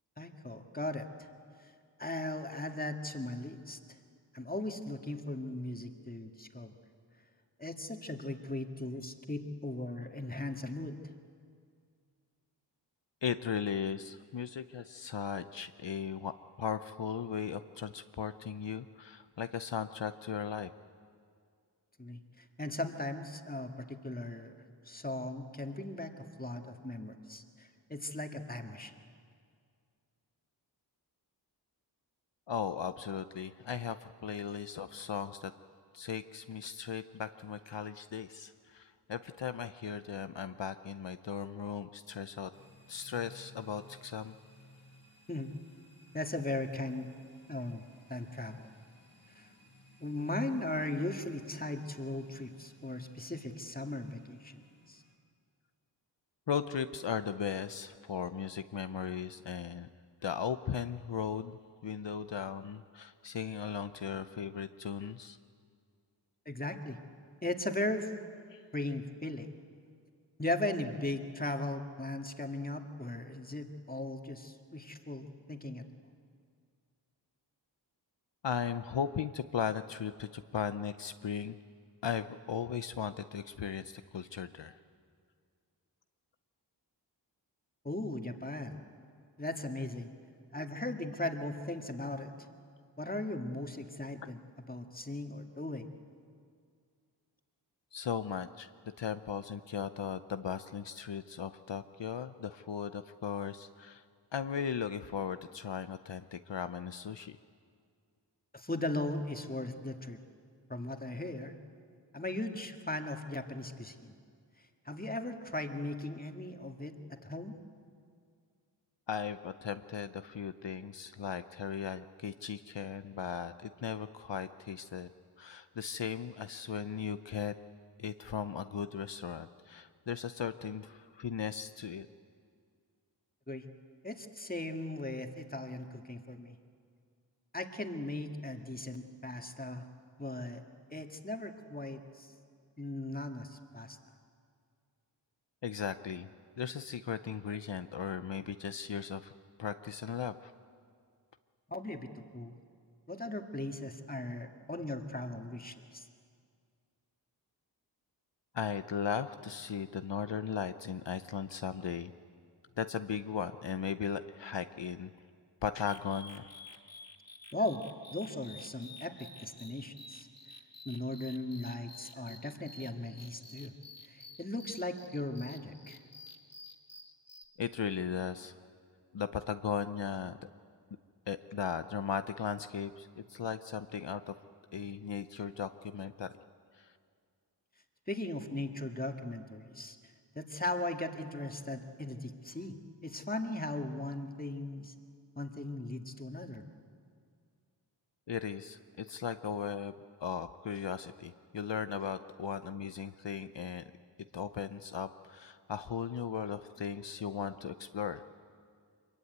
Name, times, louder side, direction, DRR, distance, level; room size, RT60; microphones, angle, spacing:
voice 1, 0.2-1.3 1.6-1.7 2.0-3.8 4.3-6.7 7.6-11.1 22.0-24.5 24.9-28.9 45.3-45.5 46.1-47.1 47.5-47.8 48.1-48.7 49.4-49.5 50.0-55.0 66.5-67.0 67.4-68.1 68.7-69.5 70.4-75.9 87.8-88.8 89.4-90.1 90.5-92.3 93.0-94.4 94.7-95.9 108.5-110.2 110.7-111.5 112.1-114.2 114.9-117.6 133.5-133.7 134.0-136.6 137.5-139.9 140.2-140.6 140.9-142.3 142.8-144.0 151.7-152.5 153.1-156.1 167.5-167.8 168.1-170.3 170.9-173.7 174.1-176.0 188.1-192.7 193.0-194.9 195.4-196.6, left 2 dB, 20° left, 6 dB, 1.9 m, -38 dB
voice 2, 13.2-20.7 32.5-35.5 35.9-42.5 42.9-44.3 56.5-59.9 60.2-65.4 68.5-68.6 78.4-81.6 82.0-84.8 97.9-98.7 99.0-104.0 104.3-107.4 119.1-125.1 125.4-127.5 128.0-132.1 145.6-146.3 146.6-149.3 149.6-150.5 158.5-162.1 162.8-165.1 165.6-166.5 177.6-178.5 179.1-180.4 181.3-184.4 184.7-186.3 186.8-186.9 198.3-199.9 200.2-203.8 204.3-208.2, left 7 dB, 70° left, 11 dB, 0.7 m, -37 dB
sound 1, 42.5-55.2, left 1 dB, 90° left, 3.4 m, -60 dB
sound 2, 165.8-177.5, left 2 dB, 35° left, 2.2 m, -52 dB
24.5 x 22.5 x 9.5 m, 2.2 s
wide cardioid pair, 65°, 44 cm